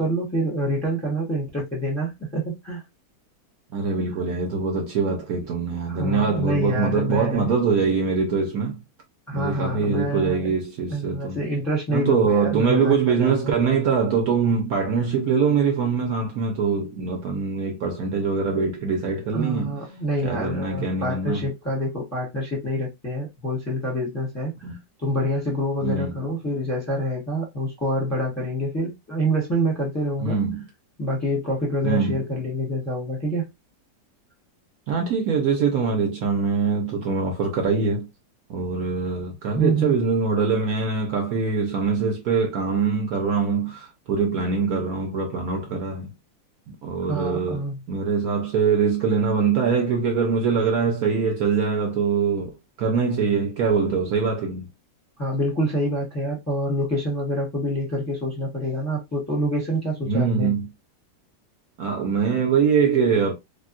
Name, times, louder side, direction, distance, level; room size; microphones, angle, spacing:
voice 1, 0.0-2.8 5.9-7.5 9.3-10.5 10.9-13.5 19.3-24.5 25.0-30.4 31.0-33.5 39.5-40.0 47.1-47.8 55.2-60.5, right 1 dB, 10° left, 0.8 m, -26 dB
voice 2, 3.7-8.8 9.3-11.4 11.9-19.8 20.2-21.5 24.6-24.8 25.8-26.1 30.2-30.7 31.8-32.2 34.9-38.1 38.5-46.1 46.7-47.6 47.9-54.7 60.1-60.7 61.8-63.3, right 5 dB, 65° right, 1.0 m, -23 dB
3.5 x 2.2 x 2.5 m
omnidirectional pair, 1.9 m